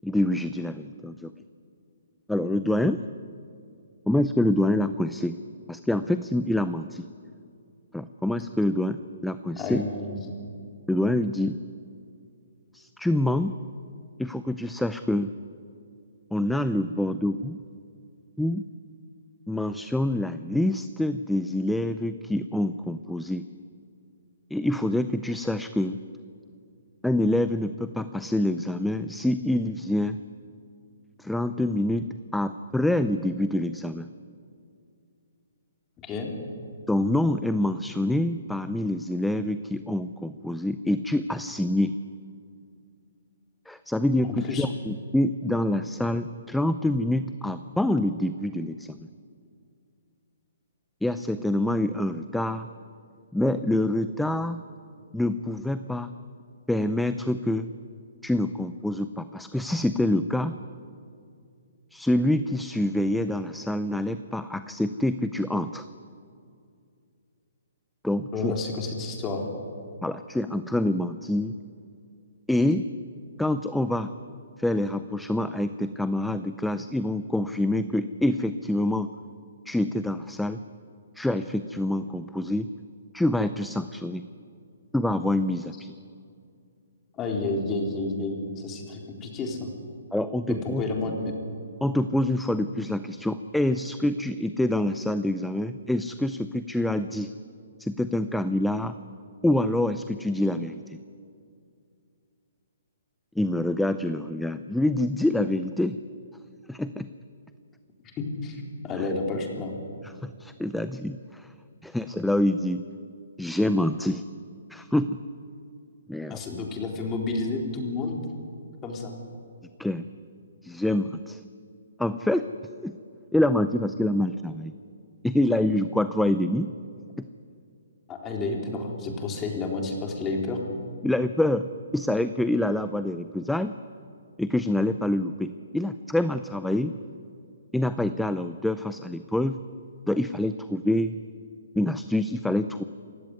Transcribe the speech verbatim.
Il dit, oui, je dis la vérité. On dit, ok. Alors, le doyen, comment est-ce que le doyen l'a coincé? Parce qu'en fait, il a menti. Alors, comment est-ce que le doyen l'a coincé? Le doyen lui dit, si tu mens, il faut que tu saches que on a le bordereau qui mentionne la liste des élèves qui ont composé. Et il faudrait que tu saches que un élève ne peut pas passer l'examen s'il vient trente minutes après le début de l'examen. Ok. Ton nom est mentionné parmi les élèves qui ont composé et tu as signé. Ça veut dire que tu as été dans la salle trente minutes avant le début de l'examen. Il y a certainement eu un retard, mais le retard ne pouvait pas permettre que tu ne composes pas. Parce que si c'était le cas, celui qui surveillait dans la salle n'allait pas accepter que tu entres. Donc, c'est que cette histoire. Voilà, tu es en train de mentir. Et quand on va faire les rapprochements avec tes camarades de classe, ils vont confirmer que effectivement tu étais dans la salle, tu as effectivement composé, tu vas être sanctionné, tu vas avoir une mise à pied. Aïe, aïe, aïe, aïe, aïe, ça c'est très compliqué ça. Alors on te, pose, on te pose une fois de plus la question, est-ce que tu étais dans la salle d'examen? Est-ce que ce que tu as dit, c'était un canular ou alors est-ce que tu dis la vérité? Il me regarde, je le regarde. Je lui dis, dis la vérité. Allez, il n'a pas le choix. C'est là où il dit, j'ai menti. Ah, c'est donc il a fait mobiliser tout le monde comme ça. Ok, j'ai menti. En fait, il a menti parce qu'il a mal travaillé. Il a eu, je crois, trois et demi. Ah, il a eu peur. C'est pour ça qu'il a menti parce qu'il a eu peur. Il a eu peur. Il savait qu'il allait avoir des représailles et que je n'allais pas le louper. Il a très mal travaillé. Il n'a pas été à la hauteur face à l'épreuve. Donc, il fallait trouver une astuce, il fallait trouver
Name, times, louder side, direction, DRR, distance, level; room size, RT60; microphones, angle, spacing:
voice 1, 0.0-1.3 2.3-3.0 4.1-5.4 5.7-7.1 7.9-9.8 10.9-11.6 12.7-13.6 14.2-15.3 16.3-17.6 18.4-18.6 19.5-23.4 24.5-26.0 27.0-30.2 31.2-34.1 36.9-41.9 43.7-49.1 51.0-52.7 53.3-54.6 55.1-56.1 56.7-57.7 58.2-60.6 61.9-65.8 68.0-68.6 70.0-71.5 72.5-72.9 73.4-74.1 74.6-79.1 79.7-80.6 81.1-82.7 83.1-84.2 84.9-85.9 90.1-90.9 91.8-97.3 97.8-98.9 99.4-101.0 103.4-106.0 106.7-107.1 109.0-109.1 110.0-111.5 111.8-112.8 113.4-114.2 114.7-115.2 116.1-116.4 119.8-120.0 120.6-121.4 122.0-122.5 122.8-122.9 123.3-124.7 125.2-126.7 127.2-127.3 131.0-131.7 131.9-133.8 134.4-136.9 137.7-139.6 140.1-141.1 141.8-142.8, left 1 dB, ahead, 11 dB, 0.5 m, -26 dB
voice 2, 9.6-10.2 36.0-36.3 44.2-44.7 68.3-69.5 87.2-89.7 90.5-91.3 108.2-109.7 116.3-118.3 118.8-119.1 128.1-130.6, left 3 dB, 15° left, 1 dB, 3.8 m, -30 dB
27.5 x 16.0 x 9.8 m, 2.4 s
hypercardioid pair, 155°, 0 cm